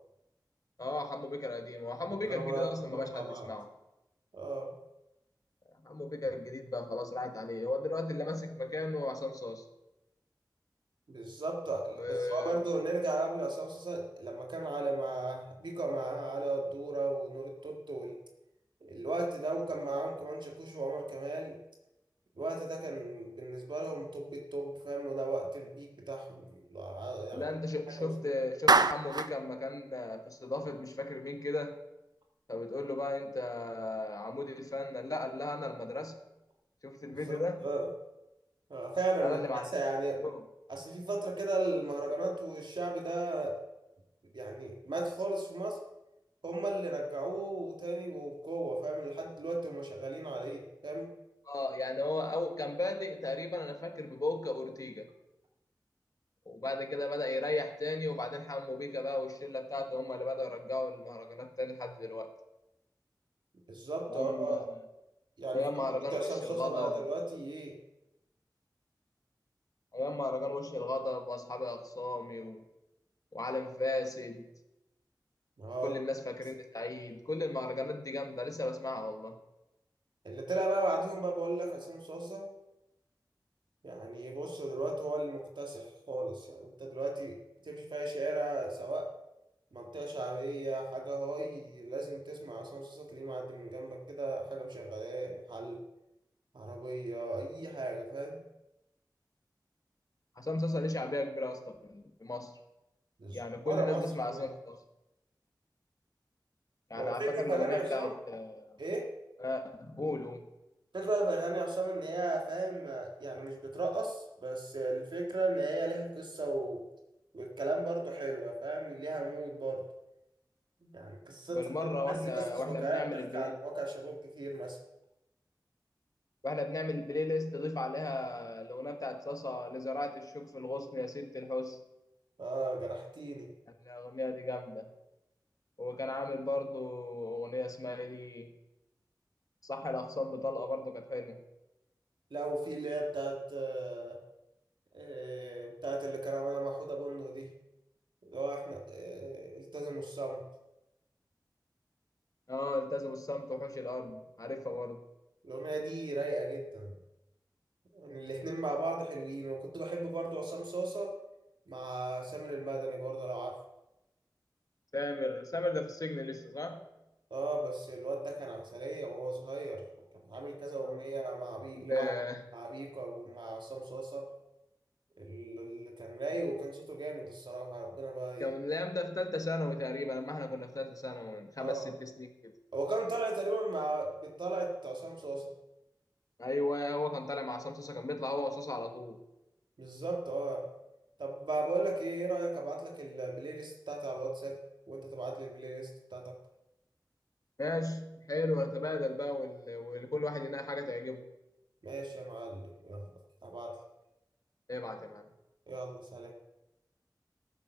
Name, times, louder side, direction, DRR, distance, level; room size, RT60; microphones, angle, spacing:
voice 1, 0.8-3.7 5.8-9.6 12.0-12.6 27.3-31.8 32.5-36.2 36.8-37.7 39.2-39.7 40.2-40.4 51.5-55.1 56.4-62.3 64.1-64.8 65.5-67.0 69.9-72.6 73.3-74.5 75.8-79.4 100.4-102.6 103.3-104.8 106.9-108.8 109.4-110.5 121.5-123.6 126.4-131.8 133.8-134.9 135.8-138.5 139.6-141.4 152.5-155.0 164.9-166.8 170.8-171.2 171.8-172.4 178.4-182.5 186.4-189.2 197.6-201.2 204.7-205.3, left 2 dB, 50° left, 6 dB, 1.5 m, -36 dB
voice 2, 2.3-3.5 4.3-4.7 11.1-18.2 18.8-21.6 22.4-27.5 28.0-28.1 37.3-37.9 38.7-40.2 40.7-43.6 44.3-45.8 46.4-51.1 63.7-64.6 65.4-65.6 66.1-67.8 75.6-76.0 80.2-82.5 83.8-87.4 87.6-89.1 89.7-95.8 96.5-98.4 103.2-104.5 107.0-108.1 108.8-109.1 110.9-116.9 117.3-119.9 120.8-124.8 132.4-133.5 142.3-144.2 144.9-147.5 148.2-150.4 155.4-156.9 157.9-161.2 161.7-163.6 167.3-169.8 170.1-172.1 172.5-174.3 175.2-178.5 181.6-181.9 182.7-185.5 189.8-190.7 191.2-194.6 194.9-196.4 201.8-203.1 203.4-203.8 205.7-206.3, right 2 dB, 85° right, 1 dB, 1.8 m, -36 dB
Clapping, 28.7-29.4, right 3 dB, 60° right, 0.6 m, -24 dB
14.0 x 6.9 x 6.8 m, 0.93 s
wide cardioid pair, 60°, 8 cm